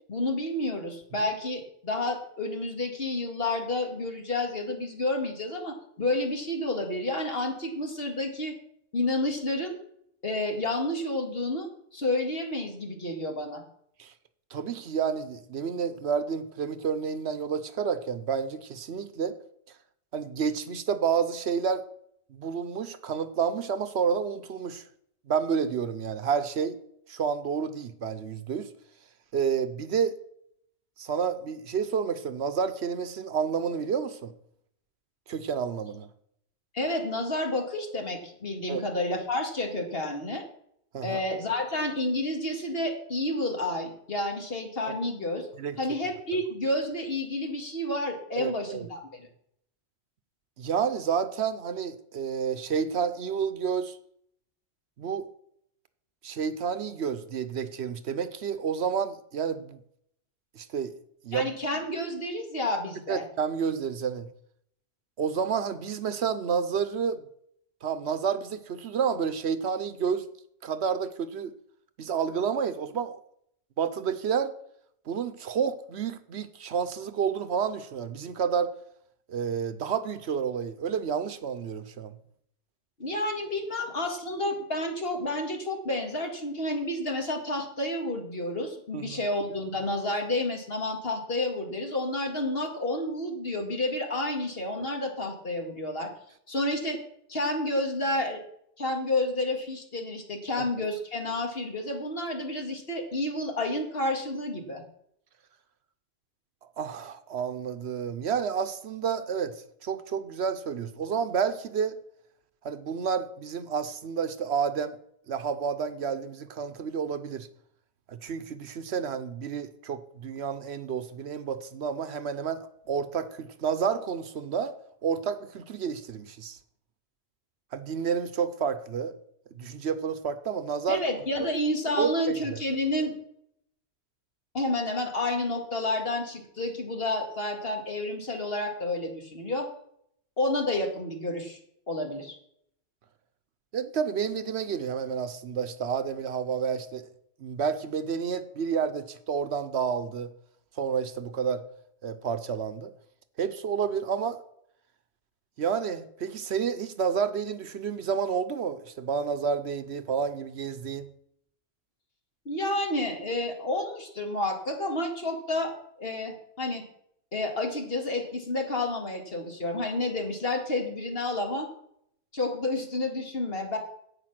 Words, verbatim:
Bunu bilmiyoruz. Belki daha önümüzdeki yıllarda göreceğiz ya da biz görmeyeceğiz ama böyle bir şey de olabilir. Yani Antik Mısır'daki inanışların e, yanlış olduğunu söyleyemeyiz gibi geliyor bana. Tabii ki yani demin de verdiğim piramit örneğinden yola çıkarak yani bence kesinlikle hani geçmişte bazı şeyler bulunmuş, kanıtlanmış ama sonradan unutulmuş. Ben böyle diyorum yani. Her şey şu an doğru değil bence yüzde yüz. Ee, bir de sana bir şey sormak istiyorum. Nazar kelimesinin anlamını biliyor musun? Köken anlamını. Evet, nazar bakış demek bildiğim Evet. kadarıyla Farsça kökenli. Hı hı. Ee, zaten İngilizcesi de evil eye yani şeytani göz. Direkt Hani çevir. hep bir gözle ilgili bir şey var en Evet, evet. başından beri. Yani zaten hani e, şeytan evil göz bu şeytani göz diye direkt çevirmiş. Demek ki o zaman yani bu- işte yap Yani kem göz deriz ya evet, bizde. hem göz deriz yani. O zaman hani biz mesela nazarı tamam nazar bize kötüdür ama böyle şeytani göz kadar da kötü biz algılamayız. O zaman batıdakiler bunun çok büyük bir şanssızlık olduğunu falan düşünüyorlar. Bizim kadar e, daha büyütüyorlar olayı. Öyle mi? Yanlış mı anlıyorum şu an? Yani bilmem aslında ben çok bence çok benzer çünkü hani biz de mesela tahtaya vur diyoruz Hı bir hı. şey olduğunda nazar değmesin aman tahtaya vur deriz. Onlar da knock on wood diyor birebir aynı şey onlar da tahtaya vuruyorlar. Sonra işte kem gözler kem gözlere fiş denir işte kem göz kenafir göze bunlar da biraz işte evil eye'ın karşılığı gibi. Ah, anladım. Yani aslında evet çok çok güzel söylüyorsun. O zaman belki de hani bunlar bizim aslında işte Adem'le Havva'dan geldiğimizin kanıtı bile olabilir. Ya çünkü düşünsene hani biri çok dünyanın en doğusu, biri en batısında ama hemen hemen ortak kültür, nazar konusunda ortak bir kültür geliştirmişiz. Hani dinlerimiz çok farklı, düşünce yapılarımız farklı ama nazar Evet ya da konusunda çok insanlığın benzer. kökeninin hemen hemen aynı noktalardan çıktığı ki bu da zaten evrimsel olarak da öyle düşünülüyor. Ona da yakın bir görüş olabilir. Ya tabii benim dediğime geliyor hemen hemen aslında işte Adem ile Havva veya işte belki medeniyet bir yerde çıktı oradan dağıldı. Sonra işte bu kadar e, parçalandı. Hepsi olabilir ama yani peki seni hiç nazar değdiğini düşündüğün bir zaman oldu mu? İşte bana nazar değdi falan gibi gezdiğin. Yani e, olmuştur muhakkak ama çok da e, hani e, açıkçası etkisinde kalmamaya çalışıyorum. Hani ne demişler tedbirini al ama çok da üstüne düşünme. Ben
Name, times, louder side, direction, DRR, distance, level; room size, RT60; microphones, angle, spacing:
voice 1, 0.1-8.6 8.9-9.7 10.2-13.6 36.7-40.4 41.0-45.5 45.8-49.3 61.3-63.3 83.0-96.1 96.5-97.0 97.3-98.4 98.8-104.8 130.9-133.1 134.5-139.7 140.4-141.6 141.9-142.4 162.5-165.7 166.0-166.8 167.3-171.7 172.3-173.8, left 1 dB, 60° left, 3 dB, 2.2 m, -30 dB
voice 2, 14.5-19.4 20.1-21.8 22.3-24.8 25.3-26.8 27.1-28.7 29.3-30.2 31.0-34.3 35.3-36.1 38.7-38.8 40.9-41.2 45.6-45.7 48.3-48.8 50.6-54.0 55.0-55.3 56.2-59.8 60.6-60.9 61.2-61.5 63.1-64.3 65.2-67.2 67.8-70.2 70.6-71.5 72.0-73.2 73.8-74.5 75.1-78.7 79.3-82.1 88.9-89.3 106.8-112.0 112.6-115.0 115.3-117.5 118.1-124.7 125.0-126.6 127.7-129.2 129.5-131.0 132.0-132.3 143.7-147.0 147.4-150.3 150.8-151.6 152.0-152.9 153.4-154.4 155.6-161.1, right 7 dB, 70° right, 12 dB, 1.1 m, -30 dB
11.0 x 8.5 x 5.9 m, 0.71 s
omnidirectional pair, 1.1 m